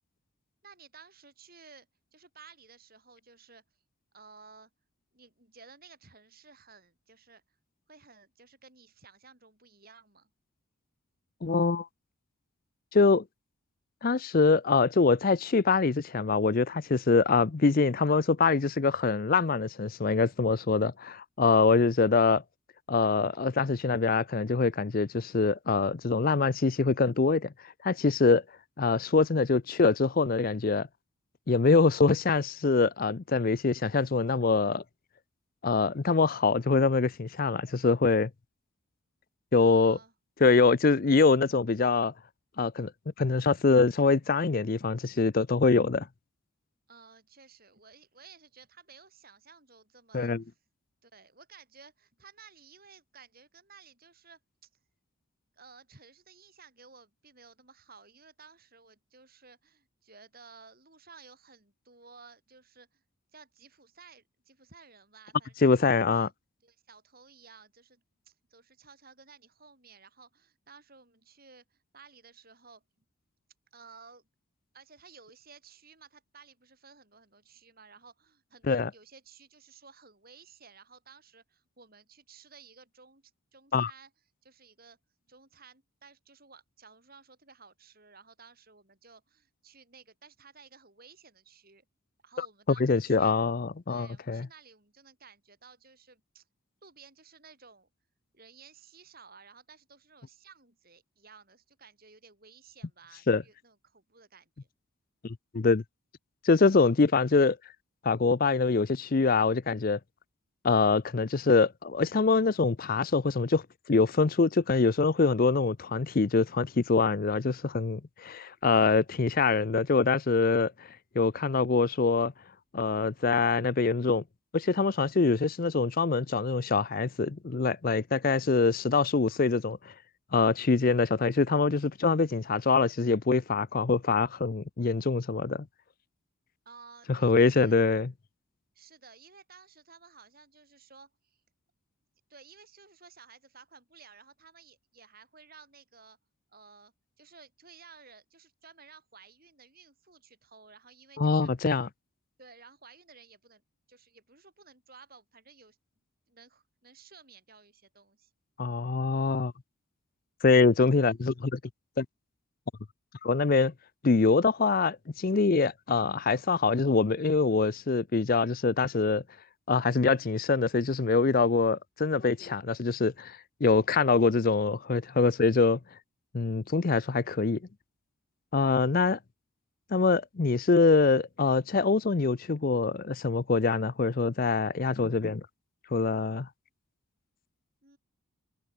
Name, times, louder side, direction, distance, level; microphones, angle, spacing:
voice 1, 0.6-3.6 4.1-4.7 5.1-7.4 7.9-10.3 39.6-40.1 46.9-50.3 51.0-54.7 55.6-63.0 63.3-66.3 66.6-72.8 73.7-74.3 74.7-84.1 84.4-85.0 85.3-91.8 92.2-93.3 93.9-96.4 96.8-97.9 98.3-104.5 136.6-137.7 138.7-141.4 142.3-146.2 146.5-151.5 152.4-153.6 153.9-155.8 156.3-158.3 178.7-179.0 187.8-188.0, right 5 dB, 40° right, 6.4 m, -55 dB
voice 2, 11.4-11.9 12.9-13.2 14.0-22.4 22.9-27.5 27.8-28.4 28.8-30.9 31.5-34.8 35.6-38.3 39.5-40.0 40.4-42.1 42.6-42.9 43.2-46.1 50.1-50.4 65.6-66.3 78.7-78.9 83.7-83.9 92.8-94.4 103.3-103.4 105.2-105.8 106.4-107.6 108.0-110.0 110.6-113.6 113.9-120.9 121.2-122.3 122.7-124.2 124.5-129.9 130.3-135.7 137.1-138.1 151.2-151.9 158.6-159.5 160.4-161.6 162.0-162.1 163.2-163.7 164.0-169.2 169.7-175.8 176.3-177.6 178.5-179.2 179.9-185.4 185.9-186.5, left 4 dB, 40° left, 0.5 m, -24 dB
head